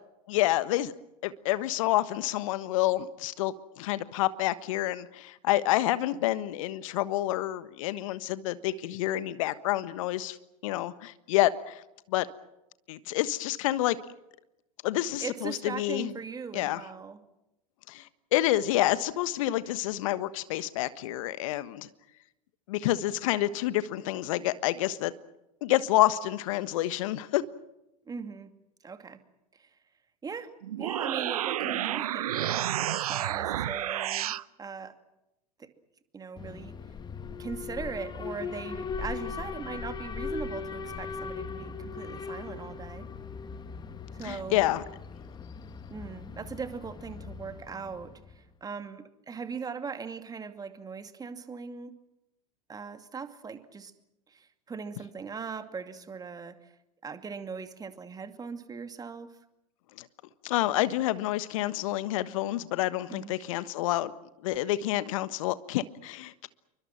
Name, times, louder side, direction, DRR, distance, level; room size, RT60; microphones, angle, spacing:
voice 1, 0.3-0.9 1.2-10.4 10.6-11.8 12.1-12.3 12.9-14.0 14.8-16.1 16.5-16.8 17.9-21.9 22.7-25.1 25.6-27.4 44.2-44.8 60.0-60.1 60.4-64.1 64.4-66.5, left 15 dB, 60° left, 14 dB, 1.4 m, -28 dB
voice 2, 15.2-17.2 28.1-28.5 28.8-29.2 29.5-29.7 30.2-30.5 30.8-35.0 35.6-35.7 36.1-36.8 37.4-43.1 44.2-44.6 45.9-51.9 52.7-53.9 54.3-56.7 57.0-59.3 63.1-63.4, right 5 dB, 20° right, 8 dB, 2.4 m, -40 dB
sound 1, 30.6-34.4, right 12 dB, 70° right, 0.8 m, -30 dB
Alarm, 36.4-48.4, left 5 dB, 20° left, 1.6 m, -39 dB
29.0 x 24.5 x 5.9 m, 0.87 s
figure-of-eight pair, 85°, 20 cm